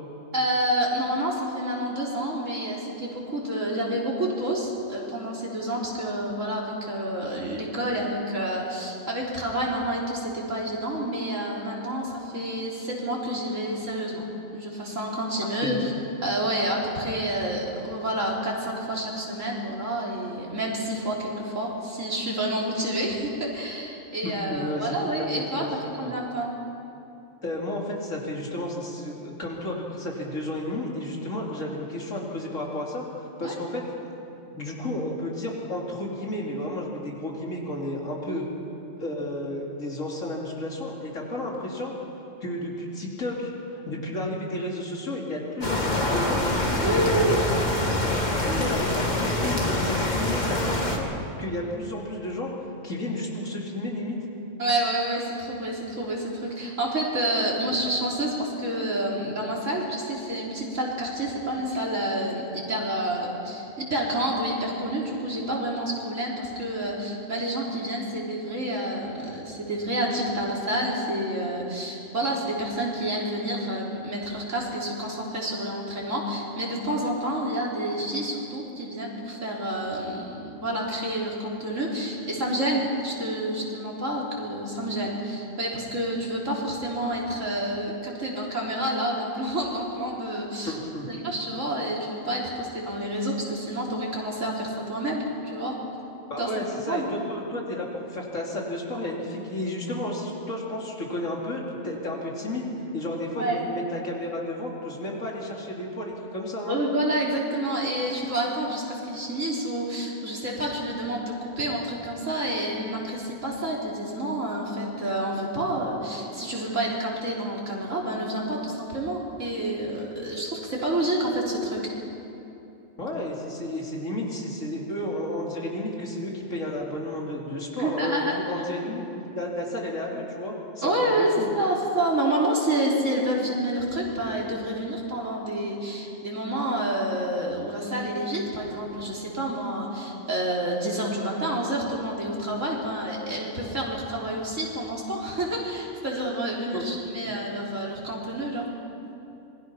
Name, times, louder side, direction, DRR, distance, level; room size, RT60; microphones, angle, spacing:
voice 1, 0.3-14.2 14.5-15.9 16.2-26.5 33.4-33.6 38.3-38.4 46.8-47.4 48.4-48.7 54.6-90.8 91.1-95.8 96.4-97.1 103.4-103.6 106.7-121.9 127.8-128.4 130.8-148.7, right 1 dB, 75° right, -3 dB, 4.2 m, -29 dB
voice 2, 15.4-15.8 24.2-24.9 25.2-26.1 27.4-33.0 33.4-33.8 34.6-38.4 39.0-41.9 42.4-46.4 46.8-47.4 48.2-51.1 51.4-52.5 52.8-54.2 90.7-91.1 96.3-106.8 123.0-131.5 146.7-146.8, left 1 dB, 75° left, -2 dB, 3.3 m, -32 dB
sound 1, 45.6-51.0, left 1 dB, 35° left, 2.3 m, -25 dB
26.0 x 21.0 x 5.8 m, 2.9 s
omnidirectional pair, 1.3 m